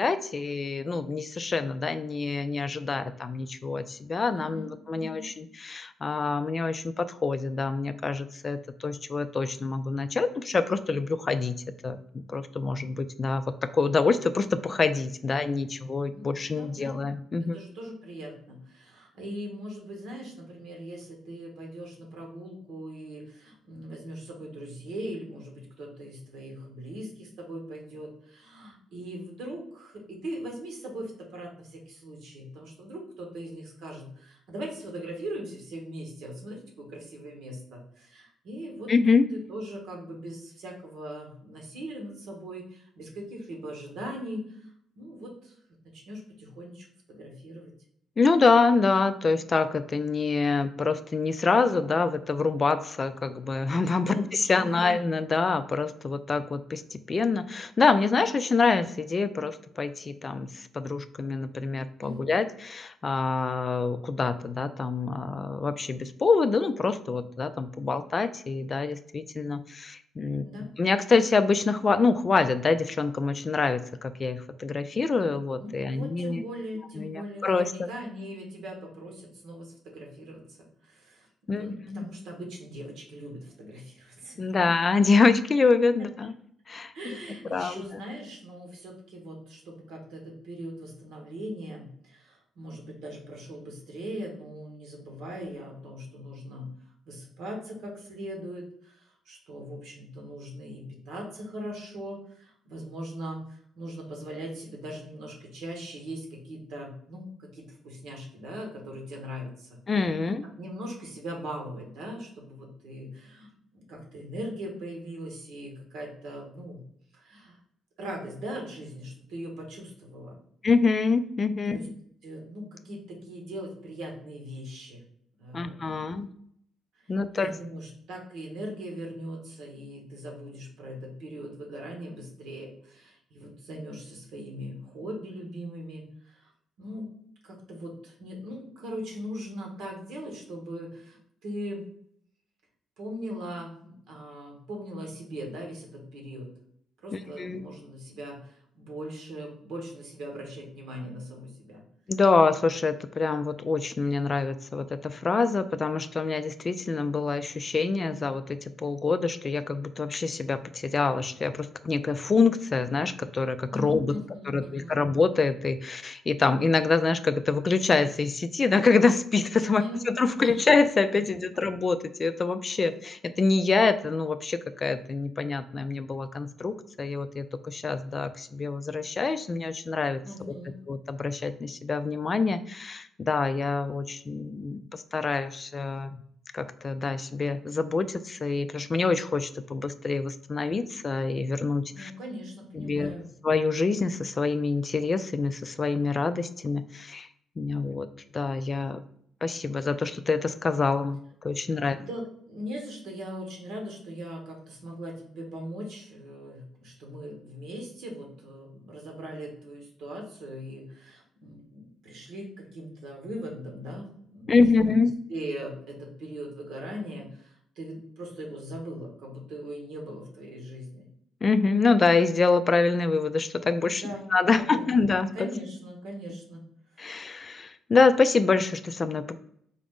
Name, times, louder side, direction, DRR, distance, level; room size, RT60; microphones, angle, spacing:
voice 1, 0.0-11.5 11.8-12.0 12.3-17.6 38.9-39.3 48.2-70.4 70.8-76.4 77.0-77.9 81.5-82.1 84.4-86.3 86.7-86.9 87.5-88.0 109.9-110.4 120.6-121.9 125.5-126.3 127.1-127.5 147.1-147.7 152.1-164.1 164.5-180.2 180.9-186.2 186.5-192.1 192.8-193.1 193.4-197.3 197.6-198.1 198.3-199.0 199.4-202.0 214.5-215.1 221.4-224.0 224.3-225.5 227.0-229.4, left 4 dB, 35° left, 12 dB, 0.3 m, -26 dB
voice 2, 4.3-4.7 4.9-5.3 16.1-16.3 16.5-17.1 17.4-44.7 45.0-45.6 45.8-47.7 53.9-55.0 62.0-62.4 70.4-70.7 75.6-81.3 81.6-84.4 86.0-86.1 86.9-96.7 97.0-109.7 110.2-113.5 113.7-116.8 117.1-117.6 118.0-120.4 121.7-121.9 122.2-125.0 125.4-126.0 127.0-127.1 127.4-136.5 136.8-137.1 137.4-141.8 143.0-146.5 147.0-151.8 163.7-165.0 169.8-170.0 180.2-180.8 191.9-193.3 201.9-215.0 215.3-221.1 223.9-224.9 225.3-226.6, equal, 80° right, 1 dB, 1.2 m, -40 dB
4.0 x 2.5 x 3.6 m, 0.67 s
cardioid pair, 90°, 0 cm